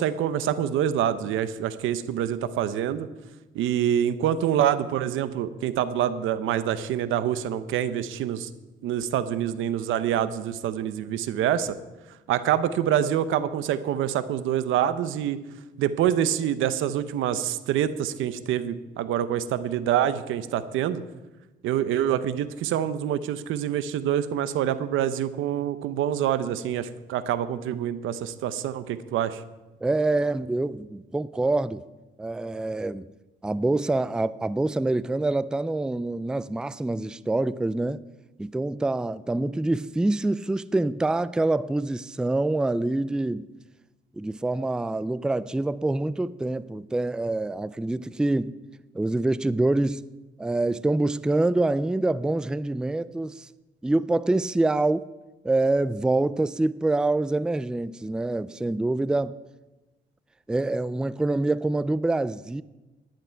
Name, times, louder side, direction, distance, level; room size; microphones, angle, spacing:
voice 1, 0.0-3.1 3.5-8.5 8.8-11.8 12.3-15.4 15.8-21.0 21.6-29.4, right 10 dB, 85° right, 0.8 m, -26 dB
voice 2, 29.8-31.8 32.2-33.1 33.4-38.0 38.4-43.4 44.2-48.6 48.9-50.0 50.4-53.5 53.8-55.1 55.4-59.4 60.5-62.6, right 2 dB, 5° right, 0.3 m, -25 dB
14.0 x 10.5 x 4.6 m
cardioid pair, 90°, 20 cm